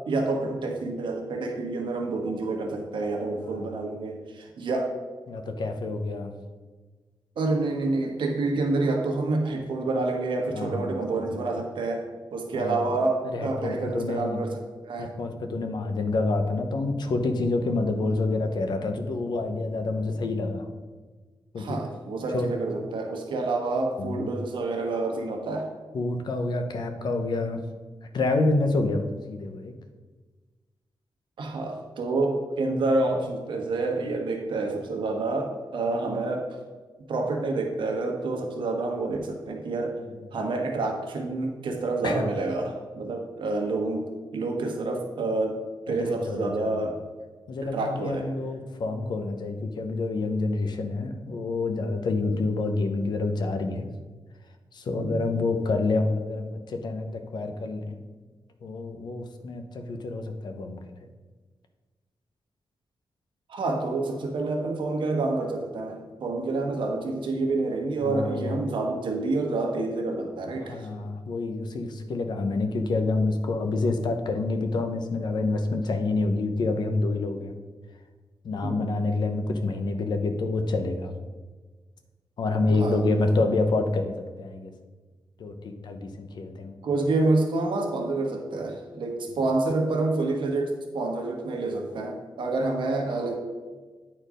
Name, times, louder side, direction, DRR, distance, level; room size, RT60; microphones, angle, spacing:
voice 1, 0.1-4.9 7.4-12.0 12.3-14.6 14.8-15.1 21.5-25.7 31.4-36.5 37.1-39.9 40.3-45.6 45.9-47.0 47.6-48.3 55.0-55.2 63.5-70.9 78.6-78.8 82.8-83.0 86.8-93.4, right 2 dB, 85° right, 2 dB, 1.3 m, -28 dB
voice 2, 3.4-3.7 5.3-6.3 10.5-11.4 12.5-12.8 13.2-14.4 15.0-20.7 21.5-21.8 22.3-22.5 24.0-24.2 25.9-27.6 28.0-29.7 42.0-42.3 45.9-46.8 47.5-53.9 54.7-58.0 58.6-60.8 68.0-68.5 70.6-77.5 78.4-81.1 82.4-84.7 85.4-86.8, left 3 dB, 65° left, 6 dB, 0.8 m, -28 dB
9.4 x 4.5 x 5.0 m, 1.3 s
wide cardioid pair, 175°, 8 cm